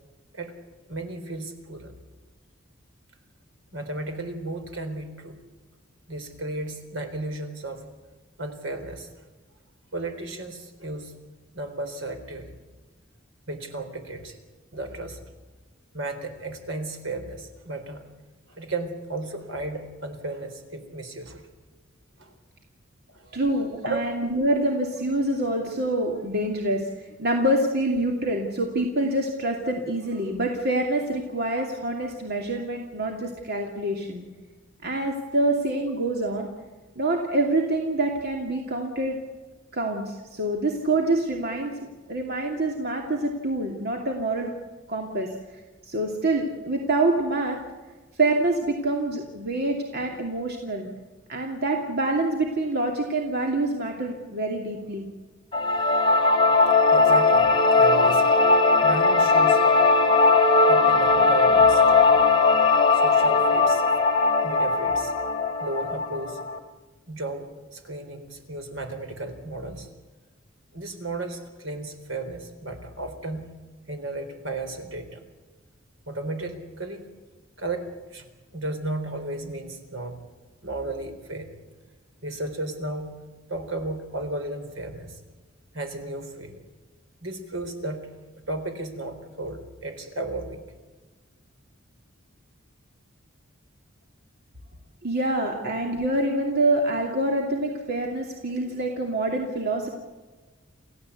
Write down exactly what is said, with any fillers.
yet many feels poorer. Mathematically, both can be true. This creates the illusions of unfairness. Politicians use numbers selectively, which complicates the trust. Math explains fairness, but uh, it can also hide unfairness if misused. True, and here the misuse is also dangerous. Numbers feel neutral, so people just trust them easily. But fairness requires honest measurement, not just calculation. As the saying goes on, not everything that can be counted counts. So this quote just reminds reminds us math is a tool, not a moral compass. So still, without math, fairness becomes vague and emotional, and that balance between logic and values matter very deeply. Exactly. And this balance shows up in the algorithms too. Social feeds, media feeds, loan approves, job screenings use mathematical models. These models claims fairness but often inherit biased data. Automatically correct does not always means not morally fair. Researchers now talk about algorithm fairness as a new field. This proves that the topic is not old, it's evolving. Yeah, and here even the algorithmic fairness feels like a modern philosophy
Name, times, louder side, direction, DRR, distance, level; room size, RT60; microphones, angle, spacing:
voice 1, 0.9-1.9 3.7-5.4 6.1-7.8 8.4-9.1 9.9-11.1 11.5-12.6 13.5-14.4 14.7-15.2 15.9-18.0 18.5-21.4 22.2-22.3 23.1-23.3 23.8-24.0 45.2-45.4 56.9-57.5 57.8-58.2 58.8-59.6 60.6-62.2 62.9-63.8 64.4-65.1 65.6-66.4 67.1-69.9 70.7-73.5 73.9-75.2 76.1-77.1 77.6-78.3 78.5-80.2 80.6-81.5 82.2-83.2 83.5-85.2 85.7-86.6 87.2-88.1 88.5-90.6 95.6-95.7, right 2 dB, 70° right, 7 dB, 3.9 m, -34 dB
voice 2, 23.3-26.9 27.2-34.3 34.8-36.5 37.0-39.2 39.7-41.7 42.1-44.5 44.9-45.3 45.8-47.6 48.2-50.9 51.3-55.1 95.0-99.9, right 2 dB, 55° right, 1 dB, 2.6 m, -26 dB
sound 1, 55.5-66.6, left 3 dB, 25° left, 2.8 m, -19 dB
29.0 x 15.5 x 8.3 m, 1.3 s
head